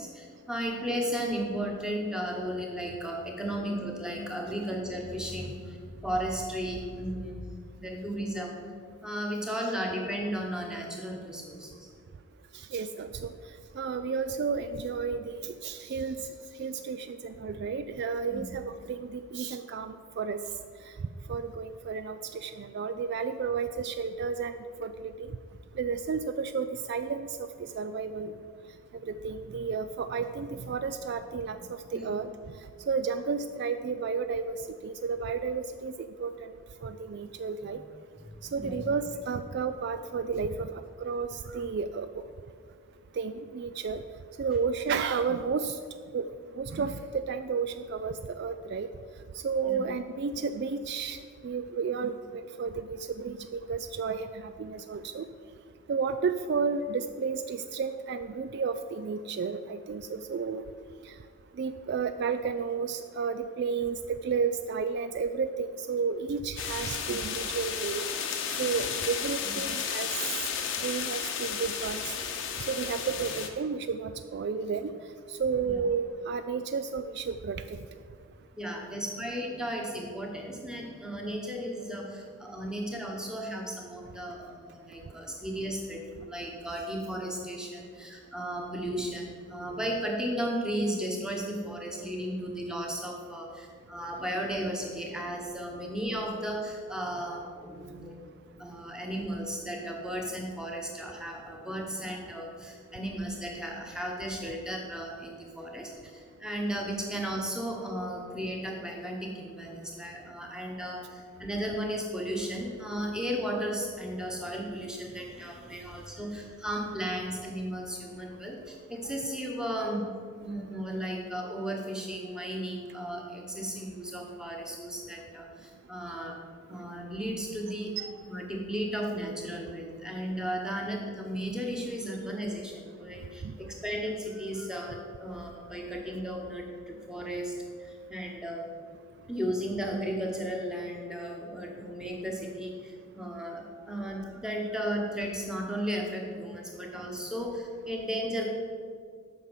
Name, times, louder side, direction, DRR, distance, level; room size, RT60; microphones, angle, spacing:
voice 1, 0.0-7.4 7.8-8.6 9.0-11.9 18.3-18.4 31.9-32.0 37.6-37.7 38.2-38.8 49.7-49.8 69.4-69.6 75.6-75.8 78.5-98.3 98.6-120.1 120.4-126.4 126.7-128.0 128.3-138.7 139.3-148.5, equal, 5° right, 0 dB, 1.2 m, -35 dB
voice 2, 12.5-13.3 13.8-16.3 16.6-20.4 21.3-25.3 25.8-27.3 27.6-28.3 28.9-32.3 32.9-34.6 34.8-36.5 36.8-37.8 38.5-42.1 43.1-44.0 44.4-45.8 46.1-46.2 46.5-48.9 49.3-51.2 51.4-55.3 55.9-60.6 61.1-61.2 61.6-68.0 68.5-70.1 70.8-72.1 72.7-74.9 75.3-77.8 128.0-128.1 133.4-133.5, right 5 dB, 50° right, 10 dB, 0.3 m, -32 dB
sound 1, 66.6-73.5, left 7 dB, 55° left, 0.9 m, -33 dB
8.5 x 5.7 x 7.3 m, 2.1 s
head